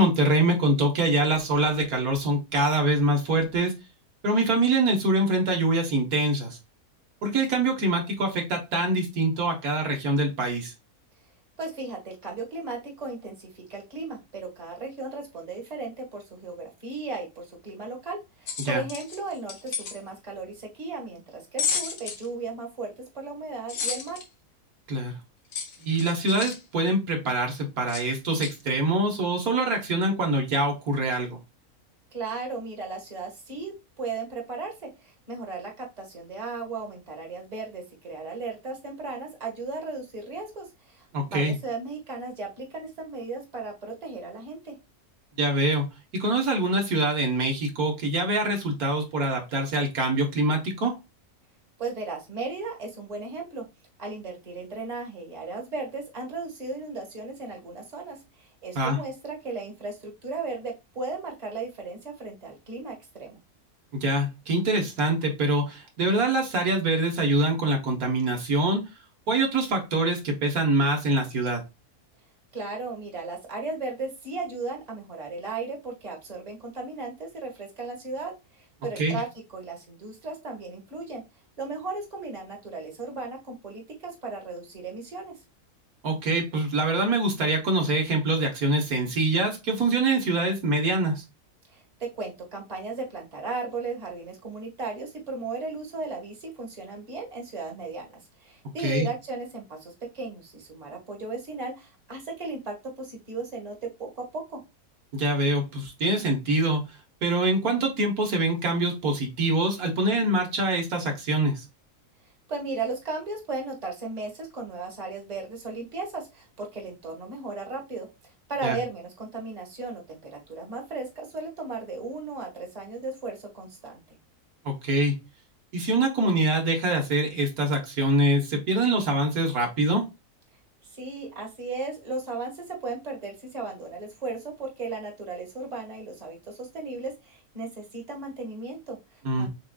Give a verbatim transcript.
Monterrey me contó que allá las olas de calor son cada vez más fuertes, pero mi familia en el sur enfrenta lluvias intensas. ¿Por qué el cambio climático afecta tan distinto a cada región del país? Pues fíjate, el cambio climático intensifica el clima, pero cada región responde diferente por su geografía y por su clima local. Por Ya. ejemplo, el norte sufre más calor y sequía, mientras que el sur ve lluvias más fuertes por la humedad y el mar. Claro. ¿Y las ciudades pueden prepararse para estos extremos o solo reaccionan cuando ya ocurre algo? Claro, mira, las ciudades sí pueden prepararse. Mejorar la captación de agua, aumentar áreas verdes y crear alertas tempranas ayuda a reducir riesgos. Ok, Varias ciudades mexicanas ya aplican estas medidas para proteger a la gente. ya veo. ¿Y conoces alguna ciudad en México que ya vea resultados por adaptarse al cambio climático? Pues verás, Mérida es un buen ejemplo. Al invertir en drenaje y áreas verdes han reducido inundaciones en algunas zonas. Esto Ah, muestra que la infraestructura verde puede marcar la diferencia frente al clima extremo. ya, qué interesante, pero ¿de verdad las áreas verdes ayudan con la contaminación o hay otros factores que pesan más en la ciudad? Claro, mira, las áreas verdes sí ayudan a mejorar el aire porque absorben contaminantes y refrescan la ciudad, pero Ok, el tráfico y las industrias también influyen. Lo mejor es combinar naturaleza urbana con políticas para reducir emisiones. ok, pues la verdad me gustaría conocer ejemplos de acciones sencillas que funcionen en ciudades medianas. Te cuento, campañas de plantar árboles, jardines comunitarios y promover el uso de la bici funcionan bien en ciudades medianas. Ok, Dividir acciones en pasos pequeños y sumar apoyo vecinal hace que el impacto positivo se note poco a poco. ya veo, pues tiene sentido, pero ¿en cuánto tiempo se ven cambios positivos al poner en marcha estas acciones? Pues mira, los cambios pueden notarse en meses con nuevas áreas verdes o limpiezas, porque el entorno mejora rápido. Para Ya. ver menos contaminación o temperaturas más frescas suele tomar de uno a tres años de esfuerzo constante. Ok. ¿Y si una comunidad deja de hacer estas acciones, se pierden los avances rápido? Sí, así es. Los avances se pueden perder si se abandona el esfuerzo porque la naturaleza urbana y los hábitos sostenibles necesitan mantenimiento. Mm,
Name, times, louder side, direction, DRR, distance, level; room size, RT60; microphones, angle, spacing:
voice 1, 0.0-3.7 4.2-6.6 7.2-10.7 18.6-18.8 24.9-25.2 25.8-31.3 41.1-41.5 45.4-45.8 46.1-50.9 58.8-59.0 63.9-68.8 69.3-71.6 79.0-79.2 86.0-91.2 98.8-99.1 105.1-106.8 107.2-111.6 118.6-118.8 124.7-125.1 125.7-130.1 139.3-139.5, right 2 dB, 70° right, 2 dB, 1.8 m, -24 dB
voice 2, 11.6-24.2 32.1-34.7 35.0-44.7 51.8-53.6 54.0-63.4 72.5-81.2 81.6-85.4 91.7-104.6 112.5-124.2 130.9-139.5, right 3 dB, 25° right, 0 dB, 1.7 m, -36 dB
wrenches rustle clank, 18.5-20.0 21.6-22.3 23.7-24.2 25.5-26.6 27.9-28.0 28.4-28.5, left 6 dB, 60° left, 1.2 m, -31 dB
7.4 x 2.5 x 2.3 m, 0.24 s
omnidirectional pair, 1.6 m